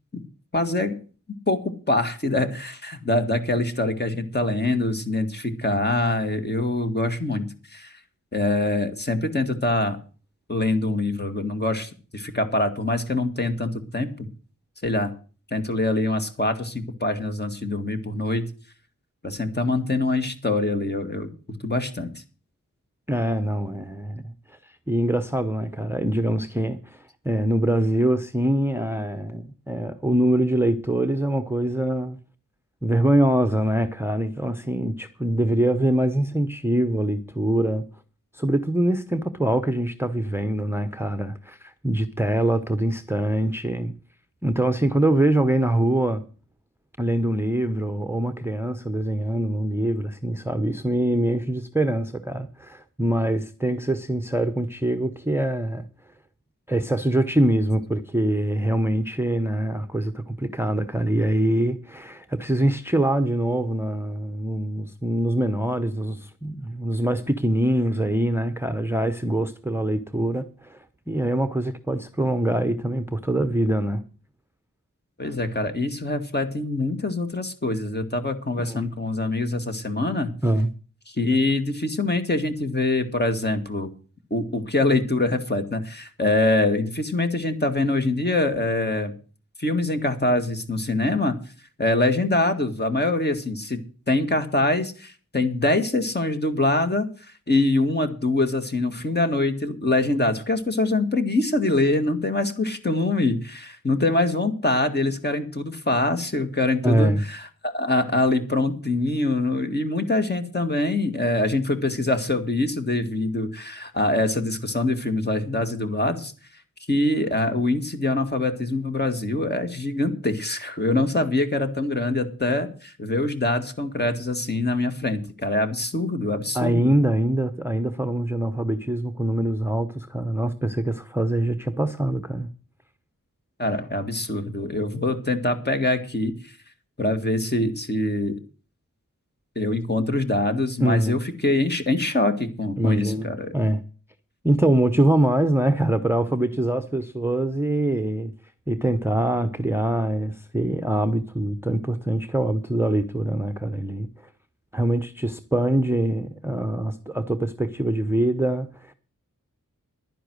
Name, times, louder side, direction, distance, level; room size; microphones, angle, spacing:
voice 1, 0.5-1.0 1.5-8.0 8.3-10.0 10.5-14.3 14.8-15.1 15.5-18.4 19.2-21.3 21.6-22.1 75.2-80.3 81.1-83.9 84.3-89.1 89.6-91.4 91.8-97.1 97.5-116.3 116.9-126.9 133.6-136.5 137.0-138.4 139.6-143.5, left 2 dB, 30° left, 1.8 m, -24 dB
voice 2, 23.1-24.3 24.6-32.2 32.8-37.8 38.3-43.9 44.4-46.2 47.0-55.8 56.7-74.0 78.6-78.9 80.4-80.7 106.8-107.2 126.5-132.5 140.8-141.2 142.8-143.8 144.4-148.3 148.7-154.1 154.7-158.9, right 1 dB, 5° right, 0.8 m, -24 dB
11.0 x 10.0 x 6.3 m
wide cardioid pair, 75°, 32 cm